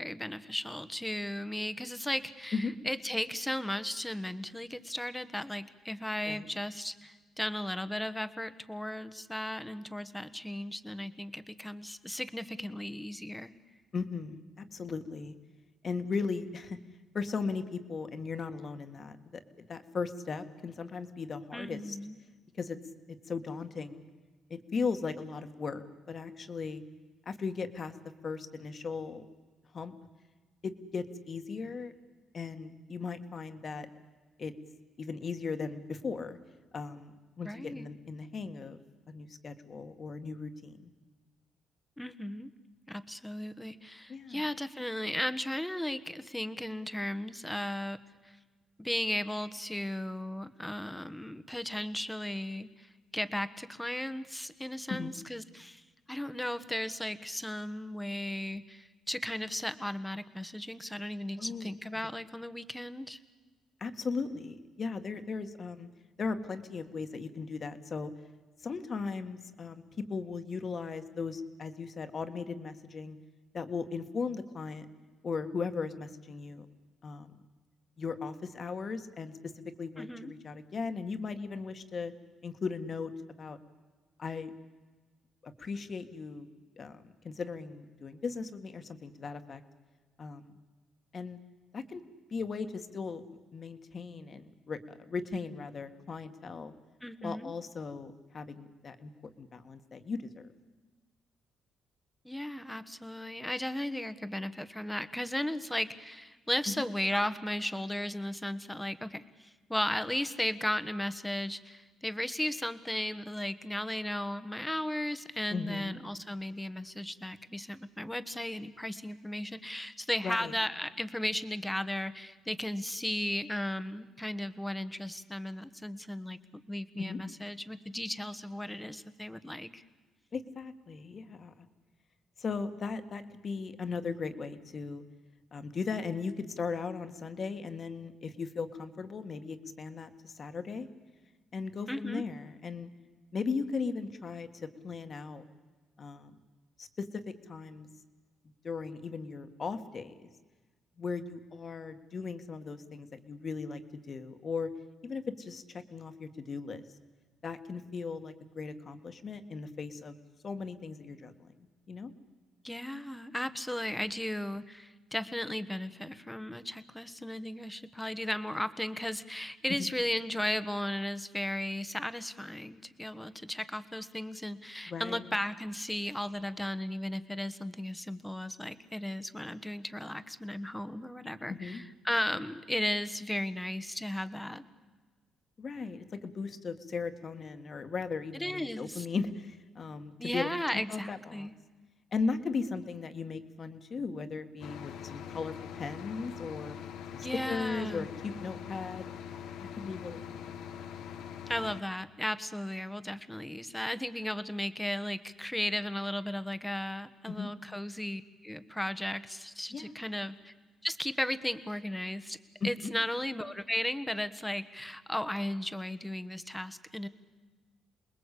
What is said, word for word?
very beneficial to me because it's like Mhm. it takes so much to mentally get started that like if I've Yeah. just done a little bit of effort towards that and towards that change, then I think it becomes significantly easier. Mhm. Absolutely. And really, for so many people, and you're not alone in that, that that first step can sometimes be the hardest Mhm. because it's it's so daunting. It feels like a lot of work, but actually, after you get past the first initial hump, it gets easier, and you might find that it's even easier than before, um, once you get in Right. the in the hang of a new schedule or a new routine. Mhm. Absolutely. Yeah. Yeah, definitely. I'm trying to like think in terms of being able to um potentially get back to clients in a Mhm. sense cuz I don't know if there's like some way to kind of set automatic messaging so I don't even need to Oh, think about like on the weekend. absolutely. Yeah, there there's um there are plenty of ways that you can do that. So sometimes um, people will utilize those, as you said, automated messaging that will inform the client or whoever is messaging you um, your office hours and specifically when to Mhm. reach out again. And you might even wish to include a note about I appreciate you um, considering doing business with me or something to that effect. Um, and that can be a way to still m- maintain and re- uh, retain rather clientele while Mhm. also having that important balance that you deserve. Yeah, absolutely. I definitely think I could benefit from that because then it's like lifts Mhm. a weight off my shoulders in the sense that, like, okay, well, at least they've gotten a message, they've received something that, like, now they know my hours, and then Mhm. also maybe a message that could be sent with my website, any pricing information. So they have Right. that uh, information to gather. They can see um, kind of what interests them in that sense and, like, leave me a Mhm. message with the details of what it is that they would like. Exactly. Yeah. So that that could be another great way to um, do that, and you could start out on Sunday, and then if you feel comfortable, maybe expand that to Saturday and go from Hmm. there. And maybe you could even try to plan out um, specific times during even your off days where you are doing some of those things that you really like to do, or even if it's just checking off your to do list, that can feel like a great accomplishment in the face of so many things that you're juggling, you know? Yeah, absolutely. I do definitely benefit from a checklist, and I think I should probably do that more often because it is Mhm. really enjoyable and it is very satisfying to be able to check off those things and and look Right. back and see all that I've done. And even if it is something as simple as like it is when I'm doing to relax when I'm home or whatever, Mhm. um, it is very nice to have that. Right, it's like a boost of serotonin or rather It even maybe is. dopamine, um, to be able to Yeah, check off that exactly. box, and that could be something that you make fun too, whether it be with some colorful pens or some stickers or Yeah. a cute notepad. That can be really fun. I love that. Absolutely. I will definitely use that. I think being able to make it like creative and a little bit of like a a Mhm. little cozy uh, project to, to kind Yeah. of just keep everything organized. It's Mhm. not only motivating, but it's like, oh, I enjoy doing this task and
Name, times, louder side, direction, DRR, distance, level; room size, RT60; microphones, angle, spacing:
voice 1, 0.0-13.5 21.5-22.2 37.4-37.9 42.0-42.5 42.9-48.0 48.2-48.3 48.8-55.8 56.1-63.2 80.0-80.3 97.0-97.5 102.2-126.4 126.7-129.8 141.9-142.2 162.6-184.6 188.3-189.1 190.2-191.5 197.2-198.1 201.5-210.5 210.8-212.4 212.6-217.1, left 1 dB, 5° left, 12 dB, 1.4 m, -35 dB
voice 2, 13.9-15.4 15.8-16.8 17.1-22.0 22.6-22.8 23.3-24.1 24.5-26.8 27.3-27.9 28.2-29.3 29.7-29.9 30.6-31.9 32.3-33.9 34.4-34.5 35.0-36.4 36.7-38.8 39.1-40.9 44.1-44.4 54.9-55.1 61.4-61.7 63.8-65.9 66.2-68.1 68.6-73.2 73.5-74.9 75.2-76.7 77.0-77.3 78.0-82.1 82.4-83.1 83.4-83.6 84.2-84.5 85.4-86.5 86.8-89.6 90.2-90.5 91.1-91.4 91.7-92.0 92.3-93.2 93.5-96.7 97.2-99.1 99.4-100.5 106.7-106.8 115.5-116.0 120.2-120.5 127.0-127.2 130.3-131.7 132.4-135.0 135.5-140.9 141.5-142.9 143.3-145.4 146.0-146.4 146.8-147.9 148.6-150.1 151.0-154.7 155.0-156.8 157.4-160.2 160.4-161.5 161.9-162.1 169.8-169.9 174.9-175.4 181.5-181.8 185.6-190.5 190.9-191.5 192.1-196.8 197.1-199.1 199.6-200.6 207.3-207.5 209.7-209.9 212.6-212.9, left 4 dB, 45° left, 9 dB, 1.9 m, -37 dB
sound 1, 194.6-201.8, left 8 dB, 85° left, 1.4 m, -43 dB
28.5 x 20.5 x 8.6 m, 1.3 s
cardioid pair, 90°, 0 cm